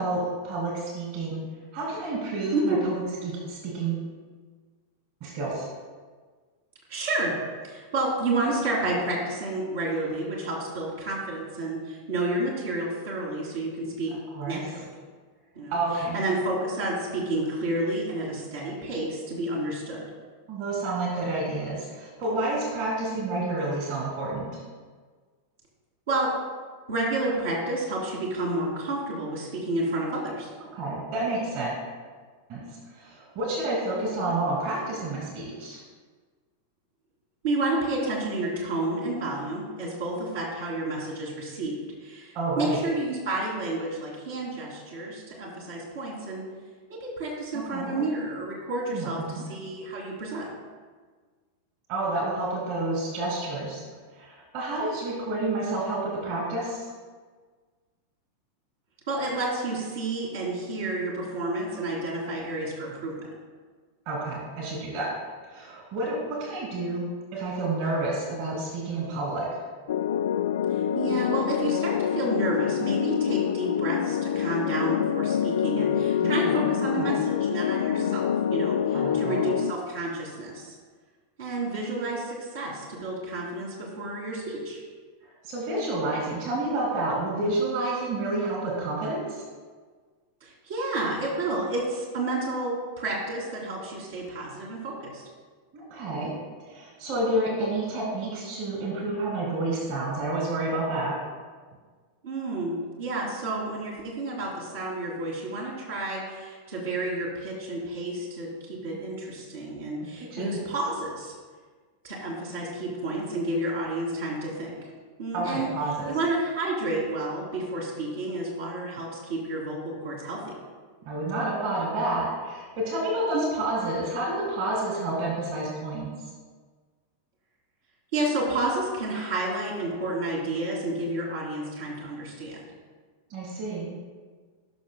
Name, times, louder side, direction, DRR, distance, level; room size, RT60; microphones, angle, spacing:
voice 1, 0.0-1.4 1.7-4.1 5.2-5.7 14.1-14.6 15.7-16.2 20.5-24.6 30.7-31.8 32.5-32.6 32.9-35.8 42.3-42.8 47.5-48.0 48.9-49.5 51.9-53.8 54.1-56.8 64.1-65.1 65.4-69.6 76.2-77.2 78.9-79.4 85.4-89.4 95.7-96.3 96.6-101.2 110.3-110.6 115.3-116.1 121.0-126.1 133.3-133.9, right 2 dB, 45° right, -2 dB, 2.4 m, -29 dB
voice 2, 6.9-7.4 7.6-14.1 14.5-14.9 15.5-15.8 16.1-20.1 26.1-26.3 26.9-30.5 37.4-46.4 46.9-50.5 59.1-63.3 70.7-80.7 81.4-84.8 90.4-95.2 102.2-111.3 112.0-114.7 115.2-115.7 116.1-120.5 123.3-123.4 128.1-132.6, right 2 dB, 60° right, -4 dB, 2.4 m, -30 dB
sound 1, 69.9-79.7, left 9 dB, 60° left, 0.3 m, -26 dB
17.5 x 6.2 x 2.2 m, 1.5 s
figure-of-eight pair, 90°, 0 cm